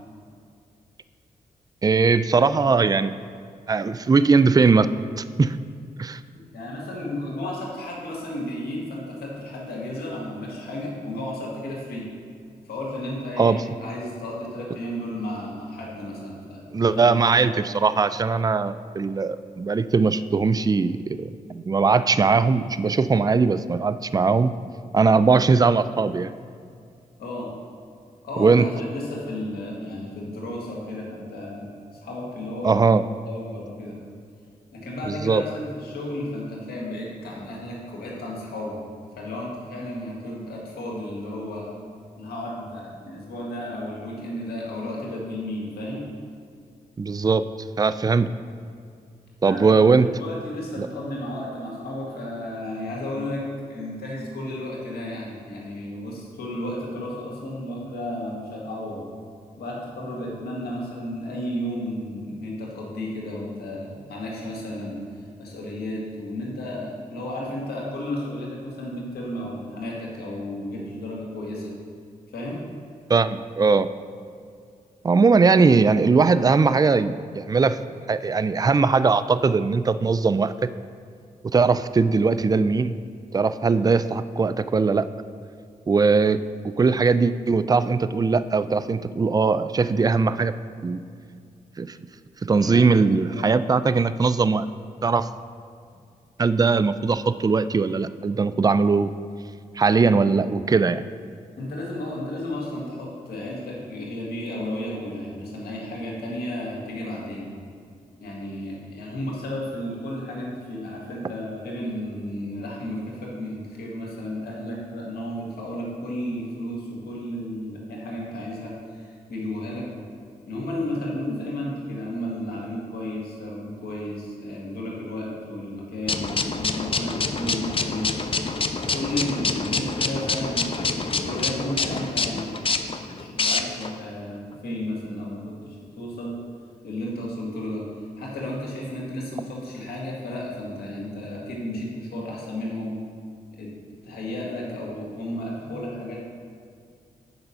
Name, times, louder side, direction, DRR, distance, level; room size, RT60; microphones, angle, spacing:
voice 1, 1.8-3.1 3.7-4.9 5.2-5.6 6.0-6.2 13.4-13.6 16.7-24.5 24.9-26.3 28.4-28.7 32.6-33.0 35.1-35.4 47.0-47.4 47.8-48.3 49.4-50.1 50.8-50.9 73.1-73.9 75.0-77.8 78.1-80.5 81.5-83.0 83.3-85.1 85.9-90.5 90.8-91.0 91.8-92.0 92.5-94.7 95.0-95.3 96.4-99.1 99.8-101.0, right 4 dB, 25° right, 14 dB, 0.4 m, -20 dB
voice 2, 6.5-12.1 12.6-17.8 27.2-27.6 28.2-31.7 32.0-32.8 33.2-34.0 34.7-41.7 42.2-46.1 49.5-49.7 50.0-59.1 59.6-71.7 72.3-72.6 92.5-92.9 93.3-93.6 101.6-107.5 108.2-119.9 120.5-128.2 128.8-132.7 133.0-136.4 136.8-143.0 143.5-143.7 144.0-146.3, left 1 dB, 75° left, -3 dB, 1.9 m, -33 dB
sound 1, 126.1-133.9, left 4 dB, 35° left, 0.6 m, -26 dB
6.9 x 5.3 x 5.7 m, 2.3 s
supercardioid pair, 40°, 16 cm